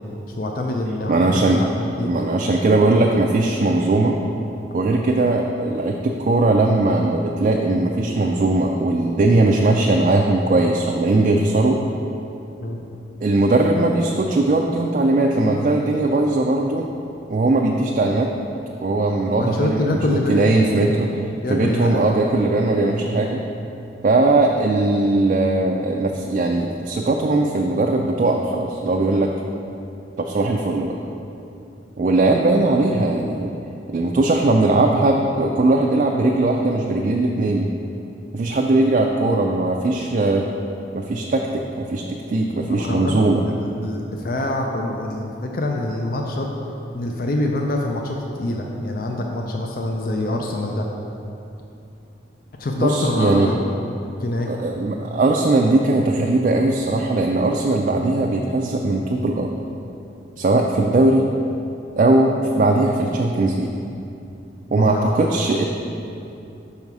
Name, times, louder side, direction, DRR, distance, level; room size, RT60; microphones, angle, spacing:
voice 1, 0.4-1.7 2.0-2.1 12.6-12.8 19.3-20.5 21.4-22.0 42.7-46.5 46.9-50.9 52.6-53.6 54.2-54.5 64.8-65.1, left 1 dB, 50° left, 1 dB, 0.4 m, -25 dB
voice 2, 1.1-1.6 2.1-4.2 4.7-11.8 13.2-16.9 17.3-18.3 18.8-21.1 21.5-23.4 24.0-29.3 30.2-30.9 32.0-33.6 33.9-37.7 38.3-40.5 40.9-42.0 42.3-43.4 52.8-53.5 54.5-59.5 60.4-61.2 62.0-63.7 64.7-65.6, right 2 dB, 40° right, 0 dB, 0.3 m, -19 dB
5.6 x 5.4 x 4.6 m, 2.7 s
head